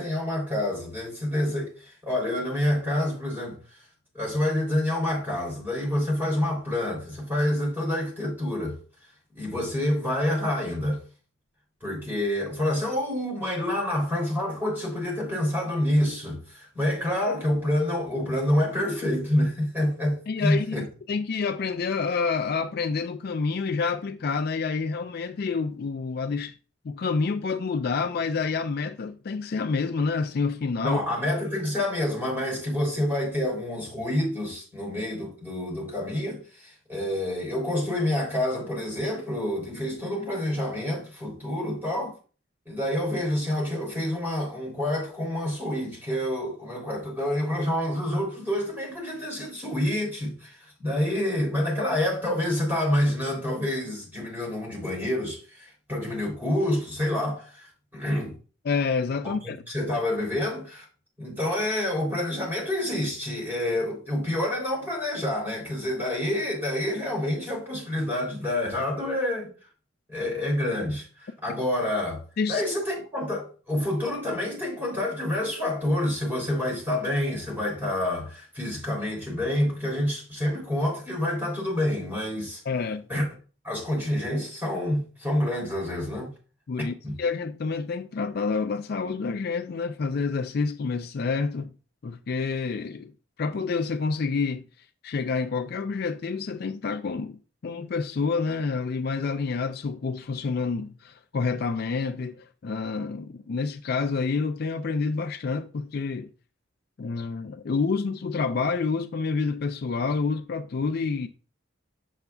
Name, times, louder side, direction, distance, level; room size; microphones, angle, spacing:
voice 1, 0.0-3.8 4.1-8.8 9.3-11.0 11.8-20.8 30.8-42.1 42.6-58.4 59.2-60.9 61.2-69.5 70.1-72.2 72.5-82.6 83.1-83.2 83.6-86.3 87.0-87.2, left 1 dB, 10° right, 3.3 m, -28 dB
voice 2, 20.3-26.5 26.8-31.0 58.6-59.6 72.4-72.6 82.7-83.1 86.7-91.7 92.0-93.1 93.4-94.6 95.0-97.4 97.6-106.3 107.0-111.3, left 4 dB, 50° left, 0.4 m, -28 dB
7.1 x 6.7 x 2.3 m
head